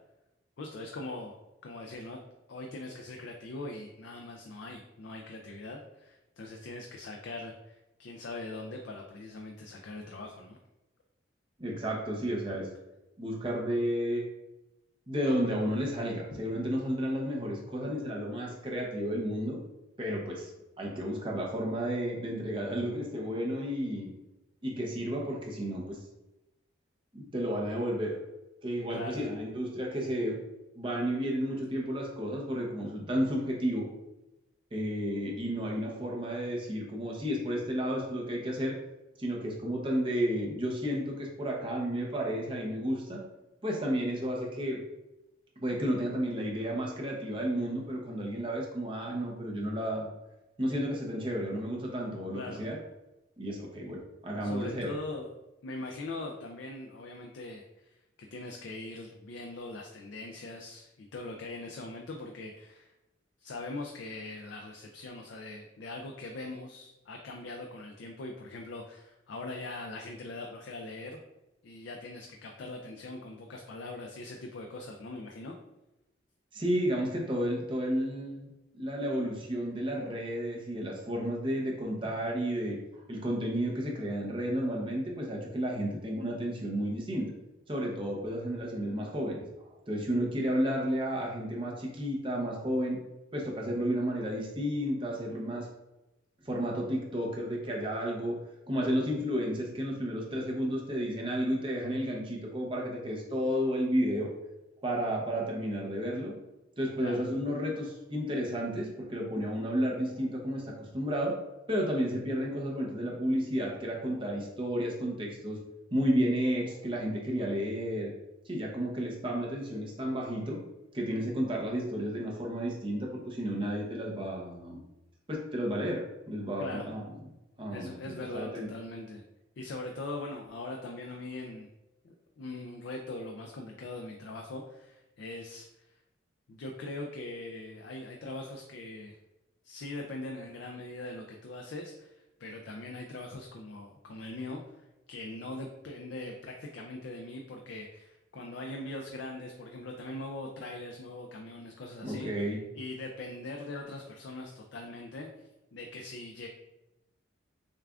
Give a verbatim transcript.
Justo, es como, como decir, ¿no? Hoy tienes que ser creativo y nada más no hay, no hay creatividad. Entonces tienes que sacar quién sabe de dónde para precisamente sacar el trabajo, ¿no? Exacto, sí, o sea, es buscar de, de donde a uno le salga. Seguramente no saldrán las mejores cosas ni será lo más creativo del mundo, pero pues hay que buscar la forma de, de entregar algo que esté bueno y, y que sirva, porque si no, pues te lo van a devolver. Que igual pues si es Claro, una industria que se van y vienen mucho tiempo las cosas, porque como es tan subjetivo, eh, y no hay una forma de decir como sí, es por este lado, esto es lo que hay que hacer, sino que es como tan de yo siento que es por acá, a mí me parece, a mí me gusta, pues también eso hace que puede que uno tenga también la idea más creativa del mundo, pero cuando alguien la ve es como, ah, no, pero yo no la, no siento que sea tan chévere, o no me gusta tanto, o lo que claro. sea, y es ok, bueno, hagamos de Sobre cero. todo, me imagino también, obviamente, que tienes que ir viendo las tendencias y todo lo que hay en ese momento, porque sabemos que la recepción, o sea, de, de algo que vemos ha cambiado con el tiempo y, por ejemplo, ahora ya la gente le da flojera leer y ya tienes que captar la atención con pocas palabras y ese tipo de cosas, ¿no? Me imagino. Sí, digamos que todo el, todo el, la, la evolución de las redes y de las formas de, de contar y de el contenido que se crea en redes normalmente, pues ha hecho que la gente tenga una atención muy distinta, sobre todo pues las generaciones más jóvenes. Entonces, si uno quiere hablarle a, a gente más chiquita, más joven, pues toca hacerlo de una manera distinta, hacerlo más formato TikToker, de que haya algo, como hacen los influencers que en los primeros tres segundos te dicen algo y te dejan el ganchito como para que te quedes todo el video para, para terminar de verlo. Entonces, pues esos son Claro. unos retos interesantes porque lo pone a uno a hablar distinto a como está acostumbrado, pero también se pierden cosas bonitas de la publicidad, que era contar historias, contextos muy bien hechos, que la gente quería leer. Sí, ya como que el spam de atención es tan bajito que tienes que contar las historias de una forma distinta porque si no nadie te las va, pues te las va a leer, les va Claro. a, Es, a es prestar verdad, atención. totalmente. Y sobre todo, bueno, ahora también a mí en un reto, lo más complicado de mi trabajo es, yo creo que hay, hay trabajos que sí dependen en gran medida de lo que tú haces, pero también hay trabajos como, como el mío que no depende prácticamente de mí porque cuando hay envíos grandes, por ejemplo, también muevo trailers, muevo camiones, cosas Ok, así, y depender de otras personas totalmente, de que si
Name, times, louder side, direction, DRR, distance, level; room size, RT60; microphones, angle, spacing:
voice 1, 0.6-1.4 1.6-10.6 16.3-16.4 28.9-29.2 52.3-52.6 54.4-55.3 55.6-62.9 63.4-71.2 71.6-75.6 107.0-107.2 126.6-126.9 127.7-129.2 129.6-131.7 132.0-135.9 136.5-139.2 139.6-156.5, left 2 dB, 65° left, 2 dB, 0.4 m, -41 dB
voice 2, 11.6-12.7 13.2-14.3 15.1-19.6 20.0-20.5 20.8-24.1 24.6-26.0 27.1-28.2 28.6-30.4 30.8-33.9 34.7-38.8 39.2-43.2 43.6-44.8 45.6-50.1 50.6-52.8 53.4-54.9 76.5-78.5 78.7-87.3 87.7-93.0 93.3-95.7 96.4-98.4 98.7-104.3 104.8-106.4 106.8-111.4 111.7-115.6 115.9-118.1 118.5-120.6 120.9-124.8 125.3-127.1 127.6-127.9 128.3-128.7 152.0-152.6, equal, 25° right, -1 dB, 0.8 m, -32 dB
6.5 x 2.4 x 2.4 m, 0.99 s
head